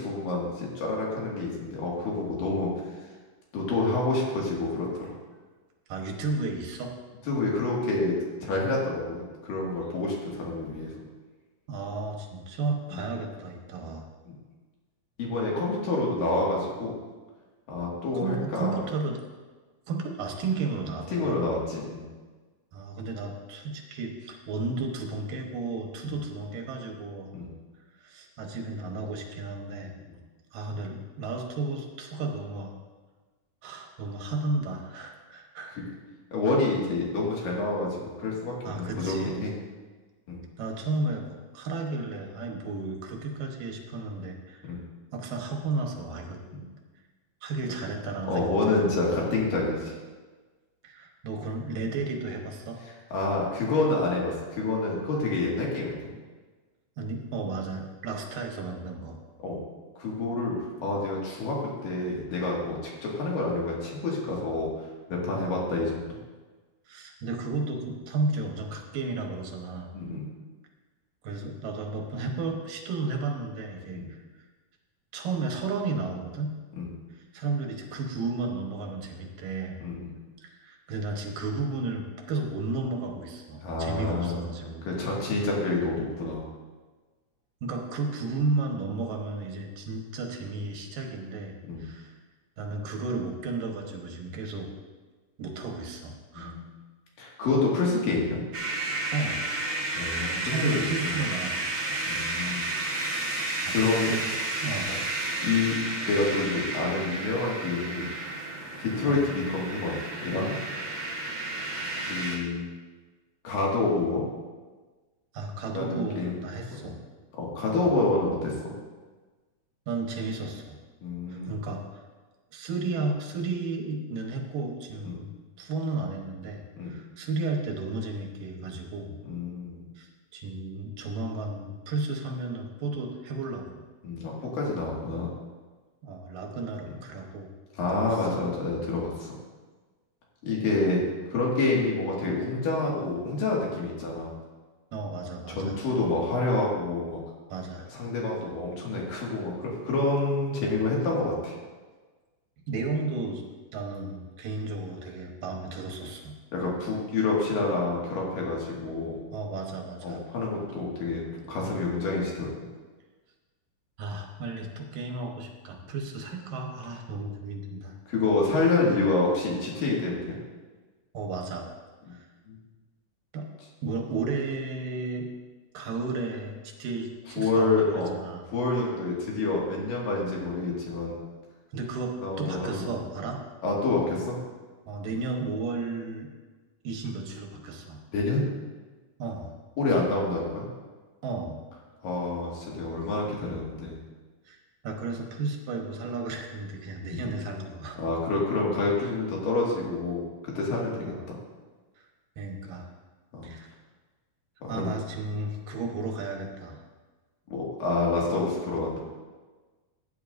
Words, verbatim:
보고만 이제 쫘라락 하는 게 있는데 어 그거 보고 너무 또, 또 하고 싶어지고 그렇더라고. 아 유튜브에 있어? 유튜브에 그렇게 잘 해놨더라고. 그런 걸 보고 싶은 사람을 위해서. 아 진짜? 봐야겠다 이따가. 이번에 컴퓨터로도 나와가지고 아 또 할까? 컴퓨터로 컴퓨터 아 스팀 게임으로 나왔어? 스팀으로 나왔지. 아 근데 나 솔직히 원도 두 번 깨고 투도 두 번 깨가지고 음. 아직은 안 하고 싶긴 한데 아 근데 라스트 오브 스 투가 너무 너무 하단다. 그 원이 이제 너무 잘 나와가지고 그럴 수밖에 아 없는 구조긴 해. 음. 나 처음에 하라길래 아니 뭐 그렇게까지 해 싶었는데 음. 막상 하고 나서 아 이거 하길 잘했다라는 어 생각이 원은 진짜 들어. 갓띵작이지. 너 그럼 레데리도 해봤어? 아 그거는 안 해봤어. 그거는 그거 되게 옛날 게임이야. 아니 어 맞아 락스타에서 만든 거. 어 그거를 아 내가 중학교 때 내가 뭐 직접 하는 건 아니고 그냥 친구 집 가서 몇 판 해봤다 이 정도. 근데 그것도 사람들이 엄청 갓게임이라 그러잖아. 음. 그래서 나도 몇 번 해볼 시도는 해봤는데 이게 처음에 설원이 나오거든. 음. 사람들이 이제 그 부분만 넘어가면 재밌대. 음. 근데 나 지금 그 부분을 계속 못 넘어가고 있어. 재미가 아 없어가지고. 그 전 진입장벽이 너무 높구나. 그러니까 그 부분만 넘어가면 이제 진짜 재미의 시작인데 음. 나는 그거를 못 견뎌가지고 지금 계속 못 하고 있어. 그것도 플스 게임이야? 어. 근데 왜 슬프구나. 그럼 어. 이 내가 또 아는 유명한 그 디트로이트 비컴 이거랑 그 가드 오버 아 가드 라는 오버 게임. 나 했어. 어 가드 오버는 어땠어? 난 재밌었어. 음. 그러니까 쓰리야 쓰리는 했고 지금 음. 사는 안 했는데 음. 쓰리 할 때 너무 재밌게 해가지고 음. 지금 조만간 플스 사면은 포도 해보려고. 음. 아 포까지 나왔구나. 어 라그나로크라고. 아 맞아 맞아 내가 들어봤어. 이게 그런 게임이 뭔가 되게 웅장하고 웅장한 느낌이 있잖아. 어 맞아 맞아 전투도 막 화려하고 막 맞아. 상대방도 막 엄청나게 크고 막 그런, 그런 재미로 했던 것 같아. 내용도 나는 개인적으로 되게 마음에 들었었어. 약간 북유럽 신화랑 결합해가지고 어 맞아 맞아. 어, 하는 것도 되게 가슴이 웅장해지더라고. 아 빨리 또 게임하고 싶다. 플스 살까? 아 너무 고민된다. 그거 살려는 이유가 혹시 지티에이 때문에? 어 맞아. 나- 뭐, 올해 가을에 지티에이 육 나온다고 구월 어 그랬잖아. 구월 정도에 드디어 몇 년 만인지 모르겠지만 근데 그거 또 바뀌었어. 알아? 아 또 바뀌었어? 어 내년 오월 이십 며칠로 바뀌었어. 내년? 어. 올해 안 나온다는 거야? 어. 아 진짜 내가 얼마나 기다렸는데. 나 그래서 플스 파이브 살라 그랬는데 그냥 내년에 살라고. 아 그럼 그럼 가격이 좀 더 떨어지고 그때 사면 되겠다. 그러니까. 어. 아 아 나 그럼 지금 그거 보러 가야겠다. 뭐 아 라스트 오브 스 보러 간다.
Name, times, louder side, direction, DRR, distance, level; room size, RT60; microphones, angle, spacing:
voice 1, 0.0-2.7 3.5-5.1 7.3-8.1 8.4-10.9 12.9-13.0 14.3-14.4 15.2-16.9 17.7-18.8 21.1-22.1 26.0-26.1 27.3-27.5 30.1-30.2 35.8-35.9 36.3-39.5 40.3-40.4 44.6-44.8 46.5-46.6 48.2-50.0 53.1-56.1 59.4-59.6 60.0-64.7 65.1-66.2 69.9-70.3 73.9-74.1 76.8-76.9 79.8-80.1 83.6-84.5 84.9-86.5 91.6-91.9 96.3-96.7 97.2-98.4 100.0-101.1 102.1-102.7 103.7-104.1 105.4-105.8 106.1-108.1 108.8-110.6 112.1-112.7 113.4-114.2 115.7-116.4 116.7-116.9 117.4-118.7 121.0-121.6 125.1-125.2 126.8-127.0 129.2-129.8 134.0-135.3 137.8-139.4 140.4-144.3 145.5-147.2 147.9-151.5 156.5-159.2 160.0-162.5 168.1-170.4 172.5-172.6 177.4-178.1 178.5-181.1 182.2-182.9 183.6-184.4 188.1-188.5 189.8-190.7 192.0-194.0 197.1-197.3 198.0-201.4 203.3-203.5 204.6-204.9 207.5-209.0, left 3 dB, 85° left, -3 dB, 3.7 m, -28 dB
voice 2, 5.9-7.0 11.7-14.1 18.1-19.2 19.9-21.4 22.7-27.3 28.0-29.9 30.5-32.7 33.6-35.7 38.6-39.4 40.6-44.7 45.1-46.4 47.4-49.1 50.8-52.8 57.0-59.2 65.3-65.5 66.9-69.9 71.2-74.2 75.1-76.5 77.2-79.8 80.4-84.9 87.6-92.1 92.6-94.7 95.4-96.5 99.1-99.4 100.4-101.8 103.6-103.8 104.1-104.2 104.6-105.0 109.0-109.2 115.3-117.0 119.9-120.8 121.3-122.0 122.5-125.3 125.6-129.2 130.0-133.8 136.0-137.5 137.9-138.4 144.9-145.8 147.5-147.9 150.6-150.8 152.7-153.4 153.7-156.4 159.3-160.2 164.0-168.0 171.1-171.7 172.1-172.3 173.3-173.5 173.8-175.3 175.7-178.5 181.7-183.4 184.9-186.3 186.8-188.0 189.2-189.5 191.2-191.6 194.5-198.0 199.0-199.1 201.1-201.2 202.0-202.1 202.4-202.9 203.4-203.7 204.7-206.8, right 3 dB, 90° right, 2 dB, 2.9 m, -33 dB
sound 1, 98.5-112.4, right 2 dB, 40° right, 1.1 m, -32 dB
15.5 x 9.2 x 2.7 m, 1.3 s
omnidirectional pair, 3.8 m